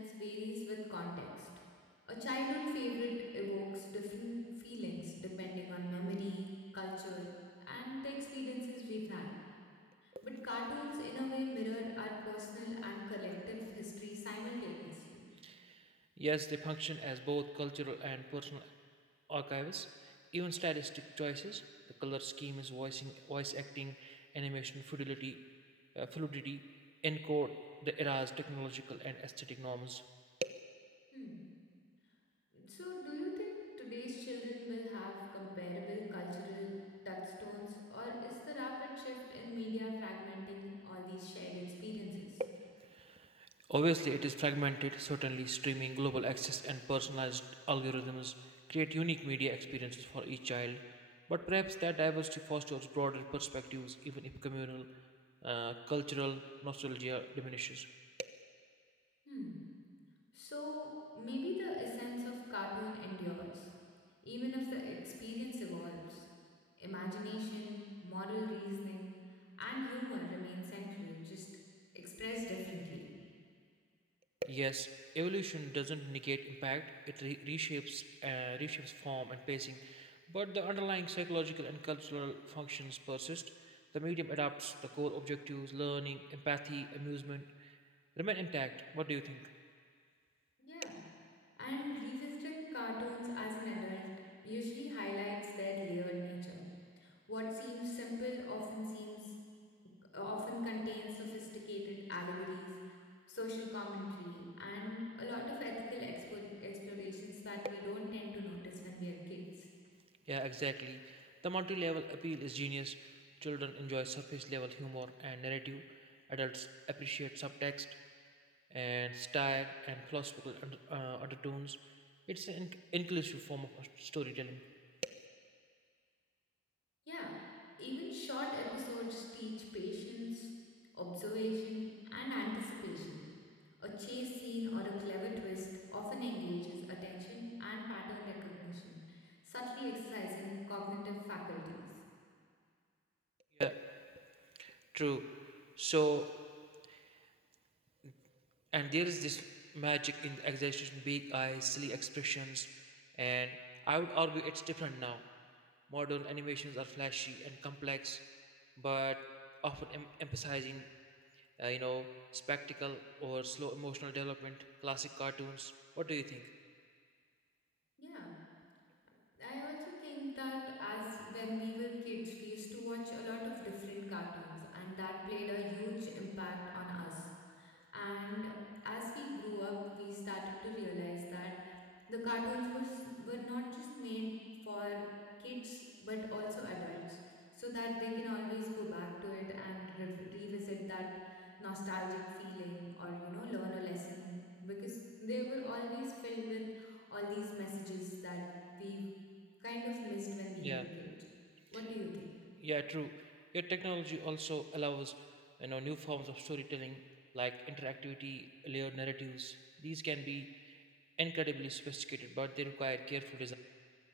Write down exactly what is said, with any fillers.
varies with context. A childhood favorite evokes different feelings depending on memory, culture, and the experiences we've had. But cartoons, in a way, mirror our personal and collective history simultaneously. Yes, they function as both cultural and personal archives. Even stylistic choices, the color scheme is voicing, voice acting, animation fidelity, uh, fluidity encode the era's technological and aesthetic norms. Hmm. So, do you think today's children will have comparable cultural touchstones, or is the rapid shift in media fragmenting all these shared experiences? Obviously, it is fragmented. Certainly, streaming, global access, and personalized algorithms create unique media experiences for each child. But perhaps that diversity fosters broader perspectives, even if communal, uh, cultural nostalgia diminishes. Hmm. So, maybe the essence of cartoon endures, even if the experience evolves. Imagination, moral reasoning, and humor remain central, just expressed differently. Yes, evolution doesn't negate impact; it re- reshapes, uh, reshapes form and pacing. But the underlying psychological and cultural functions persist. The medium adapts. The core objectives, learning, empathy, amusement, remain intact. What do you think? Yeah. And revisiting cartoons as an adult usually highlights their layered nature. What seems simple often seems often contains sophisticated allegories, social commentary, and a lot of ethical expo- explorations that we don't tend to notice when we are kids. Yeah, exactly. The multi level appeal is genius. Children enjoy surface level humor and narrative. Adults appreciate subtext and style and philosophical under, uh, undertones. It's an inc- inclusive form of storytelling. Yeah, even short episodes teach patience, observation, and anticipation. A chase scene or a clever twist often engages attention and pattern recognition, subtly exercising cognitive faculties. Yeah, true. So, and there is this magic in the exaggeration, big eyes, silly expressions, and I would argue it's different now. Modern animations are flashy and complex, but often em- emphasizing, uh, you know, spectacle or slow emotional development. Classic cartoons. What do you think? Yeah, I also think that as when we were kids, we used to watch a lot of different cartoons, and that played a huge impact on us. And as we grew up, we started to realize that the cartoons were s- were not just made for kids but also adults, so that they can always go back to it and rev- revisit that nostalgic feeling, or you know learn a lesson, because they were always filled with all these messages that we kind of missed when we were Yeah. kids. What do you think? Yeah, true. Yet technology also allows you know new forms of storytelling like interactivity, layered narratives. These can be incredibly sophisticated, but they require careful design.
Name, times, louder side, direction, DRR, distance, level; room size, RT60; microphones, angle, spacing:
voice 1, 0.0-1.5 2.1-7.3 7.7-9.3 10.2-15.2 31.1-31.4 32.5-36.7 37.1-42.4 59.3-59.6 60.3-63.7 64.2-66.3 66.8-69.1 69.6-71.5 71.9-73.0 90.6-91.0 91.6-94.1 94.4-96.7 97.0-99.2 100.1-103.0 103.3-109.5 127.1-127.4 127.8-130.5 130.9-133.2 133.8-141.9 168.0-168.4 169.4-177.3 177.6-178.5 178.8-181.7 182.1-184.3 184.7-185.0 185.4-187.2 187.6-191.1 191.4-194.4 194.6-198.4 198.8-199.1 199.6-201.1 201.7-202.3, left 1 dB, 75° left, 1 dB, 5.6 m, -42 dB
voice 2, 15.4-15.9 16.2-18.7 19.3-20.9 21.2-21.6 22.0-25.4 26.0-26.6 27.0-27.5 27.8-30.0 30.4-30.5 42.4-42.5 42.8-51.0 51.3-54.9 55.4-57.9 58.2-58.3 74.4-74.9 75.1-76.8 77.2-87.8 88.2-89.4 90.8-90.9 110.3-117.9 118.7-122.0 122.3-124.6 125.0-125.1 143.6-143.7 144.6-146.3 146.9-147.2 148.0-148.1 148.7-149.4 149.7-153.6 153.8-155.2 155.9-158.2 158.8-159.2 159.6-160.9 161.6-162.1 162.3-166.5 200.6-200.8 201.7-201.9 202.6-205.3 205.6-207.0 207.3-210.8 211.2-213.5, right 3 dB, 30° right, 10 dB, 0.8 m, -39 dB
24.5 x 19.5 x 8.8 m, 2.1 s
head